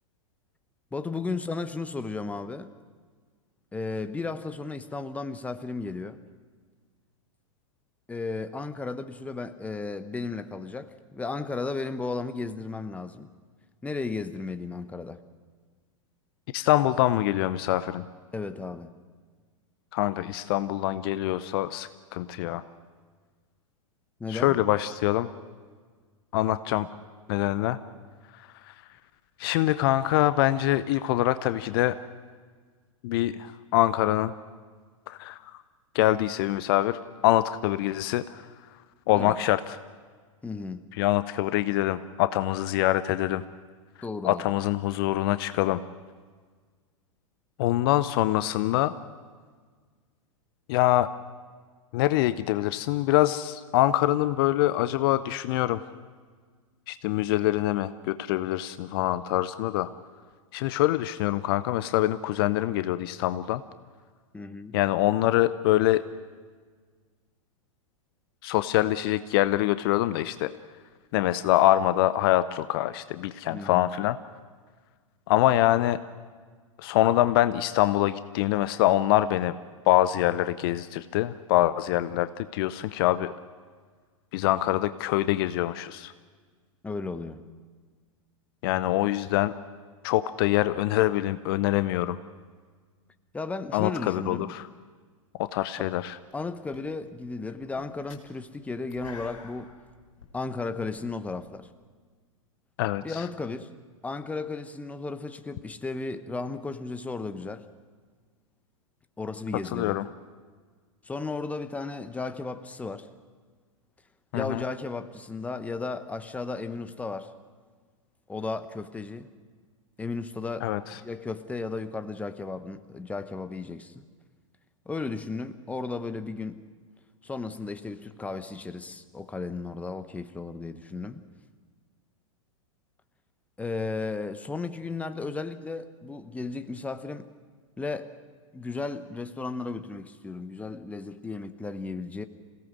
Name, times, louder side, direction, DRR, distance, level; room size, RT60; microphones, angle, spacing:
voice 1, 0.9-2.7 3.7-6.2 8.1-13.3 13.8-15.2 18.3-19.0 24.2-24.6 39.1-39.4 40.4-40.8 44.0-44.4 64.3-64.7 73.5-73.9 86.8-87.4 93.3-94.5 95.8-95.9 96.3-99.7 100.3-101.7 103.0-103.7 104.0-107.7 109.2-110.0 111.0-113.1 114.3-117.3 118.3-119.3 120.0-120.7 121.0-124.0 124.9-126.6 127.2-131.3 133.6-137.3 137.8-138.1 138.5-142.2, left 3 dB, 10° left, 11 dB, 0.9 m, -34 dB
voice 2, 16.5-18.1 19.9-22.6 24.3-25.3 26.3-26.9 27.3-27.8 28.4-28.7 29.4-32.0 33.0-34.3 35.1-35.6 35.9-38.5 39.1-39.8 40.9-43.4 44.2-45.8 47.6-48.9 50.7-51.1 51.9-55.8 56.9-59.9 60.5-63.6 64.7-66.0 68.4-70.5 71.1-74.2 75.3-76.0 76.8-79.5 79.9-83.3 84.3-86.1 88.6-89.5 90.0-92.2 93.7-94.7 95.4-96.2 102.8-103.2 109.7-110.0 114.3-114.6 120.6-121.0, left 15 dB, 45° left, 14 dB, 0.7 m, -24 dB
sound 1, 96.1-96.4 96.7-101.7, left 5 dB, 75° left, 3.4 m, -50 dB
27.0 x 17.0 x 6.4 m, 1.5 s
figure-of-eight pair, 95°, 17 cm